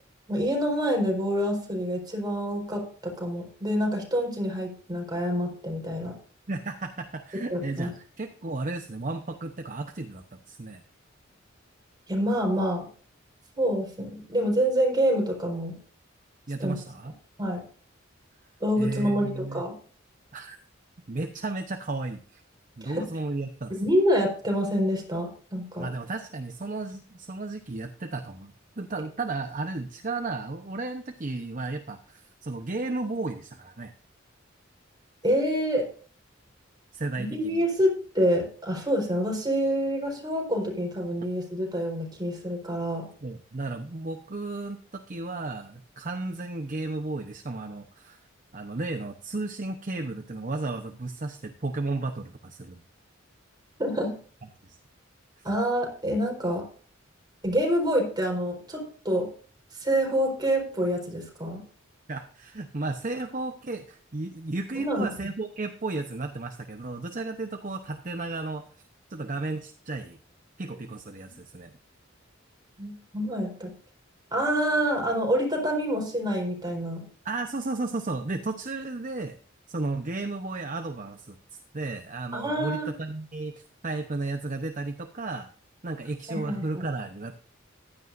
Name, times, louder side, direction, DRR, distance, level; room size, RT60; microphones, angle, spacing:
voice 1, 0.3-6.1 7.5-7.9 12.1-12.9 13.5-15.8 16.6-16.7 17.4-17.6 18.6-19.7 22.8-23.0 23.7-25.9 35.2-35.9 37.2-43.1 53.8-54.2 55.4-56.7 57.4-59.3 59.8-61.6 64.7-65.1 72.8-73.7 74.3-77.0 82.3-82.9 86.3-86.8, equal, 20° right, 1 dB, 4.4 m, -27 dB
voice 2, 6.5-10.8 16.5-17.1 18.8-19.6 20.3-20.6 21.1-22.4 22.8-23.8 25.8-33.9 36.9-37.6 43.2-48.2 48.5-52.8 54.7-54.8 55.4-55.5 62.1-68.6 69.1-70.2 70.6-71.7 77.2-79.4 79.7-81.4 81.7-85.5 85.8-87.4, right 2 dB, 40° right, 6 dB, 0.8 m, -34 dB
15.5 x 12.0 x 2.6 m, 0.43 s
head